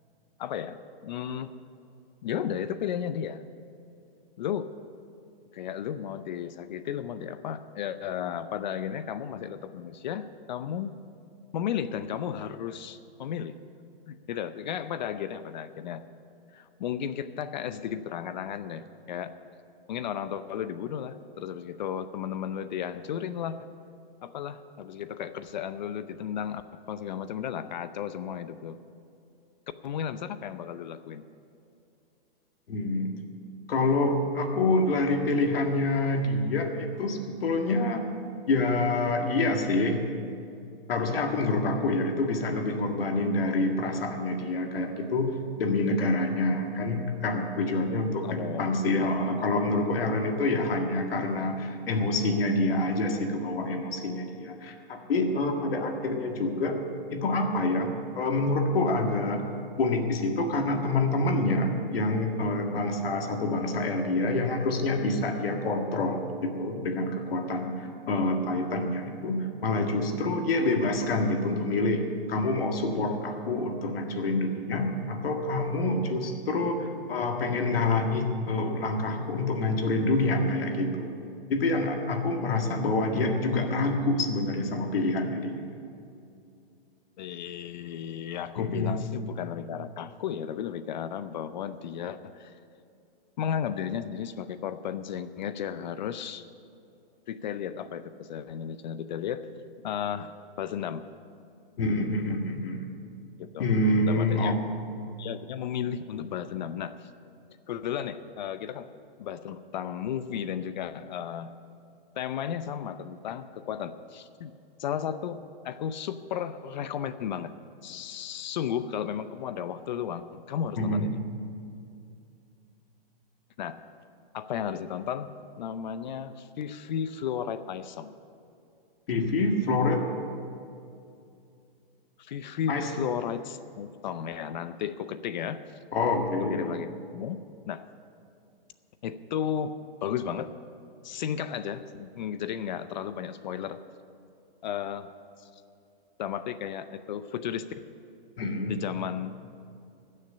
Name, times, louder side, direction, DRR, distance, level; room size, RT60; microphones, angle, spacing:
voice 1, 0.4-1.5 2.2-3.4 4.4-4.7 5.5-10.9 11.5-13.6 14.1-16.1 16.5-19.4 19.9-23.7 24.2-26.6 26.9-28.8 29.8-31.2 48.2-48.8 87.2-92.6 93.4-96.4 97.3-99.5 99.8-101.0 103.4-103.7 104.0-104.6 105.2-107.1 107.7-108.9 109.2-111.5 112.2-114.5 114.8-117.5 117.8-121.2 123.6-123.8 124.3-128.1 132.2-135.6 136.4-136.9 137.1-137.4 137.7-137.9 139.0-140.5 141.0-143.8 144.6-145.1 145.4-145.5 146.2-147.8 148.7-149.3, left 9 dB, 50° left, 12 dB, 0.6 m, -34 dB
voice 2, 32.7-33.1 33.7-38.1 38.5-40.0 40.9-45.3 45.6-56.8 57.1-59.4 59.8-72.0 72.3-81.1 81.5-85.6 88.6-88.9 101.8-102.9 103.6-104.6 120.8-121.1 129.1-130.0 132.7-132.9 135.9-136.8 148.4-148.7, left 2 dB, 75° left, 3 dB, 1.9 m, -27 dB
15.5 x 6.6 x 8.8 m, 2.5 s
hypercardioid pair, 150°, 29 cm